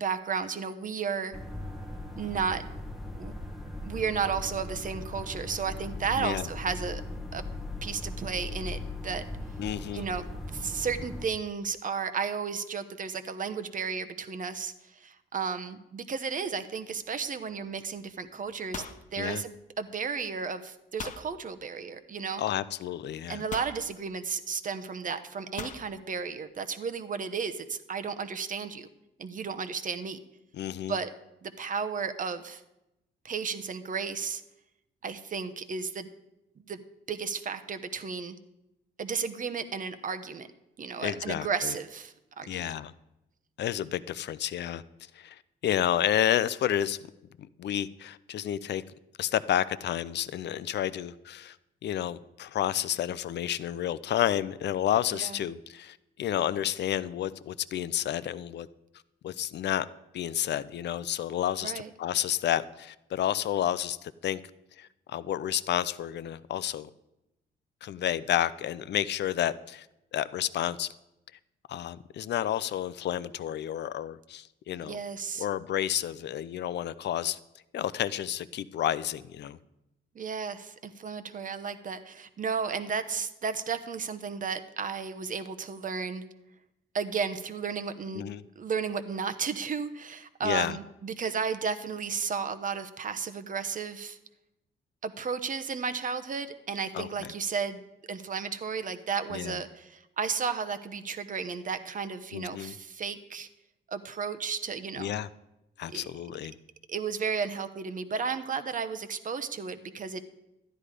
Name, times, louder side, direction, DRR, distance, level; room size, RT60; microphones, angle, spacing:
voice 1, 0.0-1.4 2.2-2.6 3.2-3.3 3.8-7.0 7.3-7.4 7.8-9.2 9.9-10.3 10.5-18.8 19.1-22.4 23.3-28.9 29.2-30.2 30.9-31.1 31.4-32.6 33.2-34.4 35.0-36.1 36.7-36.8 37.1-38.4 39.0-40.5 40.8-42.7 55.1-55.4 61.6-61.9 74.8-75.5 80.1-86.2 86.9-88.2 88.6-94.2 95.0-97.8 98.1-103.5 103.9-105.1 105.9-106.1 106.9-110.2, right 6 dB, 40° right, 10 dB, 0.9 m, -33 dB
sound 1, 1.3-11.3, left 2 dB, ahead, 1.1 m, -39 dB
voice 2, 6.2-6.5 9.6-10.0 19.2-19.4 22.4-23.4 30.6-31.0 41.0-41.7 42.5-42.9 43.6-44.8 45.1-47.0 47.4-48.8 49.2-51.6 51.8-58.7 59.2-59.9 60.1-64.4 64.8-66.9 67.8-69.9 70.1-70.9 71.7-75.0 75.4-77.4 77.7-79.6 88.1-88.4 90.4-90.8 96.9-97.3 99.3-99.6 102.3-102.7 105.0-105.3 105.8-106.5, left 11 dB, 60° left, 16 dB, 0.5 m, -30 dB
sound 2, 17.1-17.4 17.7-18.1 18.4-20.0 21.0-21.3 22.4-22.5 23.5-23.9 25.6-25.9, left 5 dB, 40° left, 0.9 m, -40 dB
12.5 x 10.0 x 5.0 m, 0.91 s
cardioid pair, 90°, 20 cm